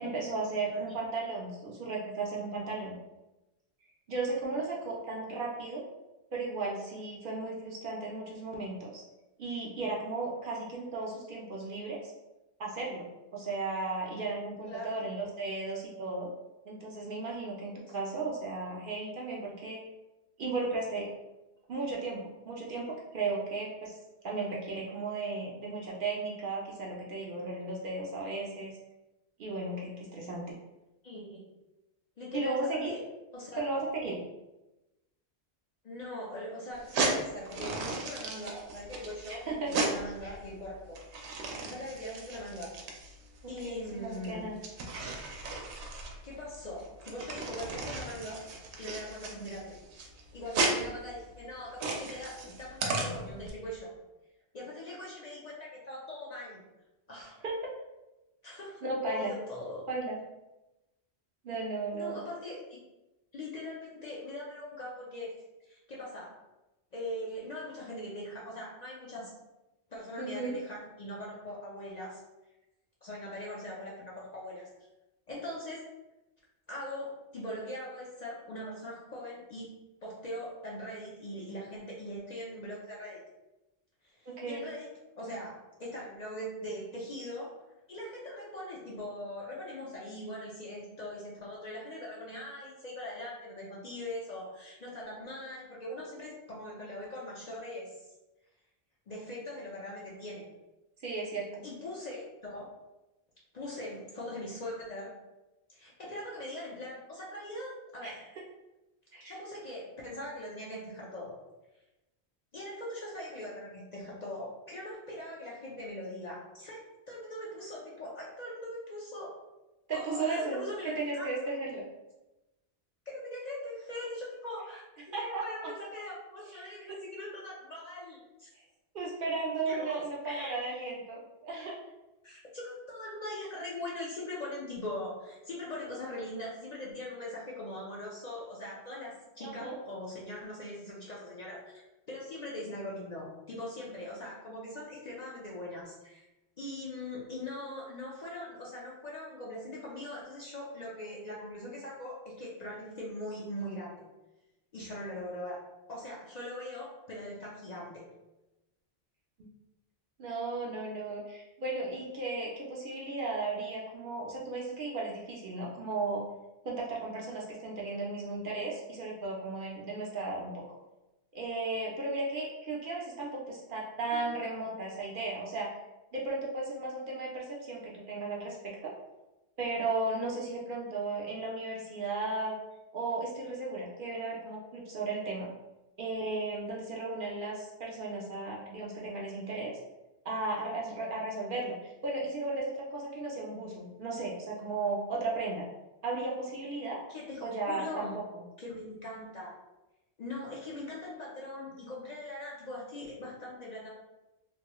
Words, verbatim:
empezó a hacer un pantalón, su, su reto fue hacer un pantalón. Yo no sé cómo lo sacó tan rápido, pero igual sí fue muy frustrante en muchos momentos. Y, y era como casi que en todos sus tiempos libres hacerlo. O sea, y ya en algún punto te Claro. duelen los dedos y todo. Entonces me imagino que en tu caso, o sea, heavy también porque involucraste mucho tiempo, mucho tiempo que creo que pues también requiere como de, de mucha técnica, quizá lo que te digo, dolor en los dedos a veces. Y bueno, qué, qué estresante. Y ¿Y lo literal, vas a seguir? aparte, o ¿Tú lo sea, vas a seguir? no, o o sea, sí me gusta, como que me gusta la manga, ¿vale? Tipo, yo me hice la manga y el cuerpo. No, mentira, me hice la manga. Ok, Y, sí las mm, ganas. ¿qué pasó? Tipo, yo tipo, bueno, me hice la manga y lo voy a armar más grande. Y cuando me hice la manga dije, no, capaz que queda, está muy grande porque un desde el cuello. Y después del cuello me di cuenta que estaba todo mal. Ah, No, paila, odio todo. paila. No, no, No, no. aparte, y- literalmente me da bronca porque, ¿qué pasa? Eh, no hay mucha gente que te deja, o sea, no hay muchas personas de mi edad que Ujú. tejan y no conozco abuelas. O sea, me encantaría conocer abuelas, pero no conozco abuelas. Entonces, hago, tipo, lo que hago es ser una persona joven y posteo en Reddit y, y la gente, y estoy en blogs de Reddit. Ok, Y en Reddit, o sea, está el blog de, de tejido y la gente repone, tipo, reponemos ahí, bueno, hice esto, hice esto otro, y la gente te repone, ay, seguí para adelante, no te desmotives, o no está tan mal, porque uno siempre como que lo ve con mayores defectos de lo que realmente tiene. sí, es cierto. Y puse esto, puse fotos de mi suéter, esperando que me digan en plan, o sea, en realidad, a ver, yo puse que pensaba que lo tenía que destejar todo. Y en el fondo yo sabía que lo iba a tener que dejar todo, pero no esperaba que la gente me lo diga. ¿Y sabes? Todo el mundo me puso, tipo, ay, todo el mundo me puso, Te puso oh, me eso, puso que que tenías que despejarlo. que lo tenía que destejar. Y yo, tipo, déjenme un mensaje de apoyo, alguien me dice que no está tan mal. Esperando una, Dios, una palabra de aliento. encima todo el mundo ahí es re bueno y siempre ponen, tipo, siempre ponen cosas re lindas y siempre te tiran un mensaje como amoroso. O sea, todas las chicas Ajá. o señoras, no sé si son chicas o señoras, pero siempre te dicen algo lindo. Tipo, siempre. O sea, como que son extremadamente buenas. Y, mm, y no, no fueron, o sea, no fueron complacientes conmigo, entonces yo lo que, la conclusión que saco es que probablemente esté muy, muy grande. Y yo no lo logro ver. O sea, yo lo veo, pero debe estar gigante. No, no, no. Bueno, ¿y qué, qué posibilidad habría como, o sea, tú me dices que igual es difícil, ¿no? Como contactar con personas que estén teniendo el mismo interés y sobre todo como de, de nuestra edad un poco. Eh, pero mira que creo que a veces tampoco está tan remota esa idea. O sea, de pronto puede ser más un tema de percepción que tú tengas al respecto, pero no sé si de pronto en la universidad o estoy re segura que deben haber como clubs sobre el tema, eh, donde se reúnan las personas a, digamos, que tengan ese interés a, a, a re- a resolverlo. Bueno, y si resuelves otra cosa que no sea un buzo, no sé, o sea, como otra prenda, ¿habría posibilidad Que te o ya juro tampoco? que me encanta. No, es que me encanta el patrón y compré la lana, tipo, gasté bastante plata.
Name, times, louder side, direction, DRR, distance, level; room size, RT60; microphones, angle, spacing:
voice 1, 0.0-3.0 4.1-5.8 6.3-9.0 9.4-12.1 12.6-16.3 16.7-19.8 20.4-21.1 21.7-23.9 24.2-28.7 29.4-30.6 32.3-32.9 33.6-34.2 39.3-39.9 40.2-40.3 43.6-44.6 57.4-57.5 58.8-59.3 59.9-60.2 61.4-62.2 70.2-70.6 84.3-84.7 101.0-101.6 108.0-108.1 109.1-109.4 119.9-121.8 125.1-125.5 128.6-128.7 128.9-131.8 139.4-139.8 159.4-159.5 160.2-166.2 166.6-170.6 171.3-175.7 176.1-178.9 179.6-182.5 182.9-185.5 186.0-189.7 190.2-195.7 196.0-197.0 197.4-198.4, right 3 dB, 60° right, -2 dB, 0.7 m, -35 dB
voice 2, 14.6-15.1 17.9-18.0 31.0-31.4 32.2-33.0 33.3-33.6 35.8-41.0 41.6-42.7 43.5-44.5 46.2-48.4 48.8-49.8 50.3-53.9 54.5-56.6 57.1-57.4 58.4-58.8 59.1-59.8 61.9-62.6 63.3-65.3 65.7-66.3 66.9-69.3 69.9-72.2 73.0-74.7 75.3-75.9 76.7-79.7 80.0-83.2 84.1-85.5 85.8-87.5 87.9-97.9 99.1-100.4 101.6-102.7 103.5-105.1 105.7-108.2 109.2-111.4 112.5-116.8 117.1-119.3 119.9-121.3 123.1-128.5 129.7-130.5 132.2-141.7 142.1-146.2 146.6-154.0 154.7-155.6 155.9-158.0 174.1-174.2 197.1-198.2 198.6-199.5 200.2-203.9, left 1 dB, 50° left, -4 dB, 0.5 m, -41 dB
sound 1, 36.7-53.5, right 3 dB, 85° right, 0.9 m, -36 dB
2.9 x 2.2 x 2.8 m, 0.99 s
omnidirectional pair, 1.1 m